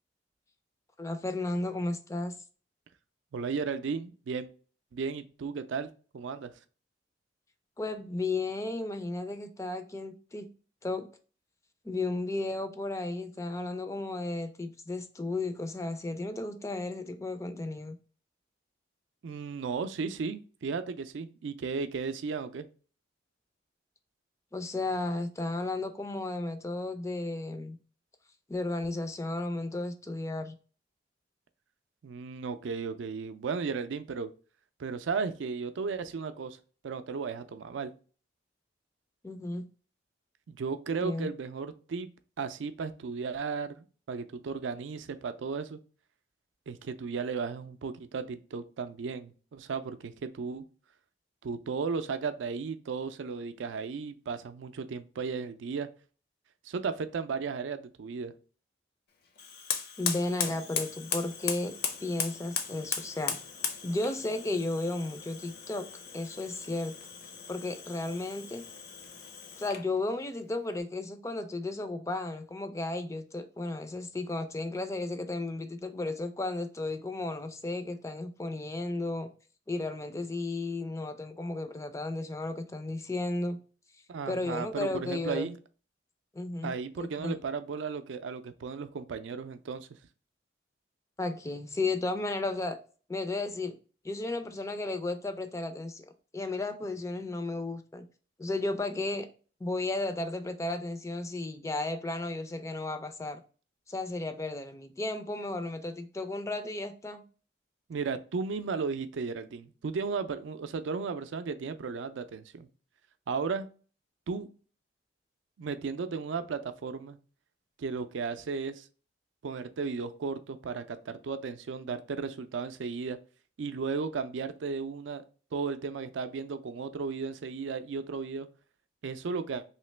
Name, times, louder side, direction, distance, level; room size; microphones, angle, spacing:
voice 1, 1.0-2.3 7.8-10.5 10.8-11.1 11.8-18.0 24.5-27.8 28.5-30.6 39.2-39.7 41.0-41.3 60.0-61.7 62.0-63.4 63.8-65.8 66.1-67.0 67.5-68.6 69.6-79.3 79.7-83.6 84.3-85.5 86.3-86.7 87.0-87.3 91.2-92.8 93.1-93.7 94.0-96.1 96.3-98.1 98.4-99.3 99.6-103.4 103.9-107.2, left 2 dB, 15° left, 0.3 m, -34 dB
voice 2, 3.3-4.5 4.9-6.5 19.2-22.7 32.0-34.3 34.8-36.6 36.8-37.9 40.5-42.1 42.4-45.8 46.7-50.6 51.4-55.9 56.6-58.3 84.1-85.6 86.6-89.9 107.9-112.7 113.3-113.7 114.3-114.5 115.6-117.2 117.8-118.9 119.4-123.2 123.6-125.2 125.5-128.5 129.0-129.6, right 5 dB, 80° right, 0.4 m, -35 dB
Fire, 59.4-69.9, left 6 dB, 55° left, 0.6 m, -37 dB
3.1 x 2.9 x 3.2 m
head